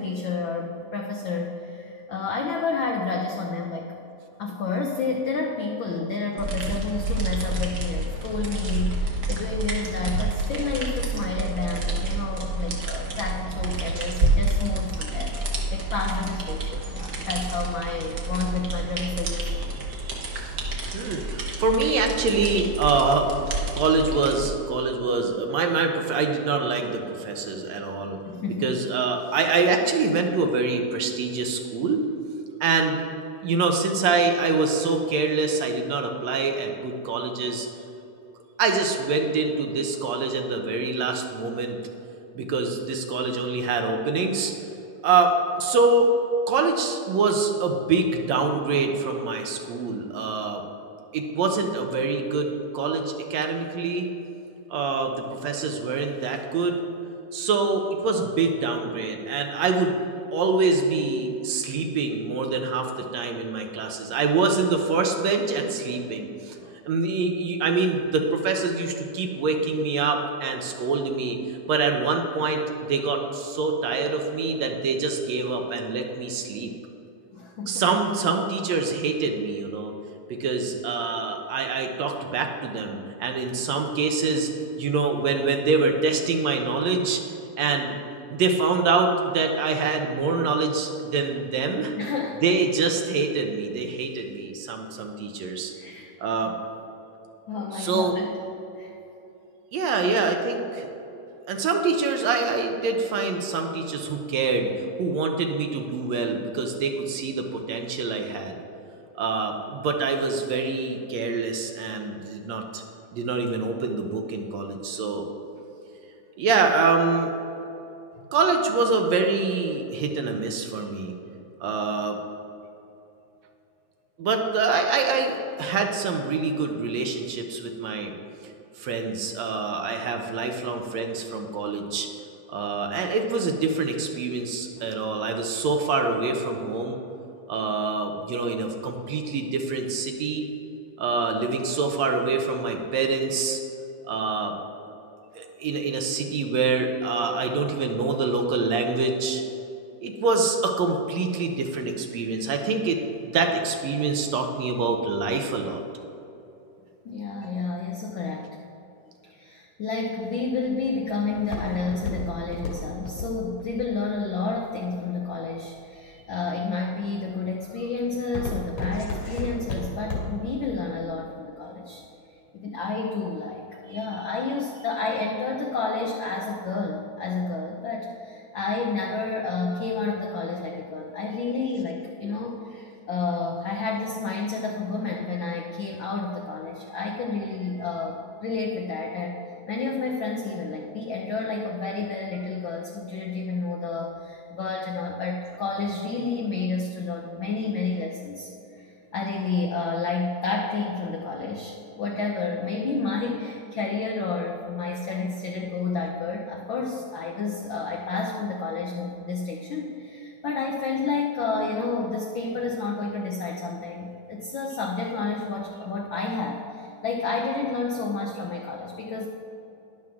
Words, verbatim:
teacher or professor, uh, I never had grudges on them. Like, of course, they, there are people, there are professors who used to mess up with me, like, scold me, they're doing this, that, but still I used to smile at them, you know, like, uh, crack jokes at this, like, just move from there, like, pass the station. That's how my bond with my professor used to be. For me, actually, uh, college was college was uh, my my. Prof- I did not like the professors at all because uh, I I actually went to a very prestigious school, and you know since I I was so careless, I did not apply at good colleges. I just went into this college at the very last moment because this college only had openings. Uh, so college was a big downgrade from my school. Uh, it wasn't a very good college academically. Uh, the professors weren't that good. So it was a big downgrade. And I would always be sleeping more than half the time in my classes. I was in the first bench and sleeping. And the, I mean, the professors used to keep waking me up and scold me. But at one point, they got so tired of me that they just gave up and let me sleep. Some some teachers hated me, you know, because uh, I, I talked back to them. And in some cases, you know, when, when they were testing my knowledge and they found out that I had more knowledge than them, they just hated me. They hated me, some some teachers. Uh, Oh my god. so yeah, yeah, I think, and some teachers, I, I did find some teachers who cared, who wanted me to do well because they could see the potential I had. Uh, but I was very careless and did not did not even open the book in college. So yeah, um, college was a very hit and a miss for me. Uh, but uh, I, I, I had some really good relationships with my friends. Uh, I have lifelong friends from college, uh, and it was a different experience at all. I was so far away from home, uh, you know, in a completely different city, uh, living so far away from my parents, uh, in, a- in a city where uh, I don't even know the local language. It was a completely different experience. I think it that experience taught me about life a lot. Yeah, yeah, you're so correct. Like we will be becoming the adults in the college itself, so we will learn a lot of things from the college. Uh, it might be the good experiences or the bad experiences, but we will learn a lot from the college. Even I do like, yeah, I used the, I entered the college as a girl, as a girl, but I never uh, came out of the college like a girl. I really like, you know, uh, I had this mindset of a woman when I came out of the college. I can really uh, relate with that, and many of my friends even like we entered like a very very little girls who didn't even know the world and all. But college really made us to learn many many lessons. I really uh, like that thing from the college. Whatever, maybe my career or my studies didn't go that good. Of course, I was uh, I passed from the college with distinction, but I felt like uh, you know this paper is not going to decide something. It's a subject knowledge what what I have. Like I didn't learn so much from my college because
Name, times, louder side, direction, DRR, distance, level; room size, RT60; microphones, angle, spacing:
voice 1, 0.0-3.9 4.4-19.7 28.2-28.8 66.6-66.8 77.3-77.9 92.0-92.4 95.7-96.1 97.5-98.3 98.8-98.9 118.2-118.3 134.8-134.9 157.0-158.6 159.3-172.0 172.5-189.4 189.7-219.3, left 4 dB, 90° left, 1 dB, 1.0 m, -30 dB
sound 1, 6.4-24.5, right 2 dB, 50° right, 1.4 m, -28 dB
voice 2, 19.7-20.5 20.9-28.2 28.6-32.0 32.6-33.0 33.4-37.7 38.6-41.8 42.4-44.5 45.0-46.1 46.5-50.6 51.1-54.1 54.7-56.8 57.3-59.9 60.3-66.6 66.9-76.7 77.7-79.9 80.3-84.5 84.8-87.2 87.6-88.0 88.3-91.9 92.4-95.7 96.2-96.5 97.7-98.1 99.7-100.9 101.5-104.7 105.0-108.6 109.2-112.8 113.1-115.3 116.4-117.3 118.3-121.1 121.6-122.2 124.2-128.2 128.8-132.1 132.5-137.0 137.5-140.4 141.0-143.6 144.1-144.6 145.4-149.4 150.0-155.8, right 4 dB, 70° right, 4 dB, 2.1 m, -25 dB
Walk footsteps, 160.2-165.4 166.0-166.4 166.9-167.3 167.6-170.5 170.9-171.0, left 2 dB, 70° left, 3.4 m, -32 dB
12.0 x 11.0 x 3.7 m, 2.9 s
omnidirectional pair, 3.3 m